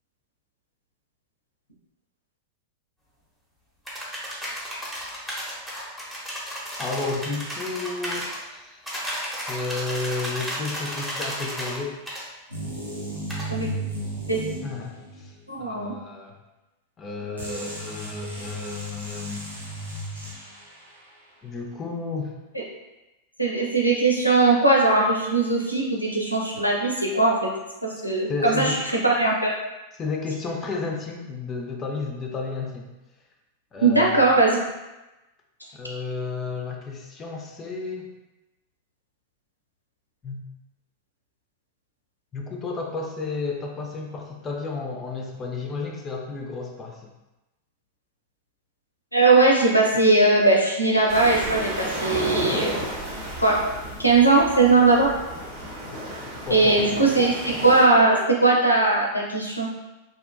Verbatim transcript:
Alors du coup, euh, le truc que tu as fait pour lui. Euh, euh, euh, du coup, C'est c'est des questions quoi, genre un peu philosophiques ou des questions sur la vie, c'est quoi en fait? C'est parce que c'est comme ça je c'est- suis préparée un peu. c'est des questions très intimes de, de ta vie, de ta vie intime. Euh, D'accord, vas-y. euh, la question c'est, du coup toi t'as passé, t'as passé une partie de ta vie en, en Espagne. J'imagine que c'est la plus grosse partie. Euh, ouais, j'ai passé, euh, bah, je suis née là-bas et quoi, j'ai passé quoi, quinze ans, seize ans là-bas. Et du coup, c'est c'est quoi, c'était quoi ta, ta question?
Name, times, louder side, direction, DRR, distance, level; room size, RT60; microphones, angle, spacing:
sound 1, 3.9-8.4 8.9-11.8 12.1-12.2 13.3-13.5, equal, ahead, 0.7 m, -33 dB
voice 1, 6.8-8.9 9.5-12.0 14.6-16.4 17.0-19.5 21.4-22.3 28.3-28.8 30.0-32.9 33.7-34.3 35.7-38.1 40.2-40.4 42.3-47.1 56.5-57.2, left 4 dB, 25° left, 1 dB, 0.4 m, -32 dB
sound 2, 12.5-15.4 17.4-20.8, right 1 dB, 80° right, 0.6 m, -35 dB
voice 2, 15.5-15.9 23.4-27.5 27.8-28.7 29.0-29.5 33.8-34.6 49.1-52.9 53.4-53.6 54.0-55.1 56.5-59.7, right 3 dB, 90° left, -2 dB, 0.4 m, -19 dB
sound 3, 51.1-57.8, equal, 45° right, 0.7 m, -33 dB
2.6 x 2.1 x 2.5 m, 1.0 s
figure-of-eight pair, 90°, 0 cm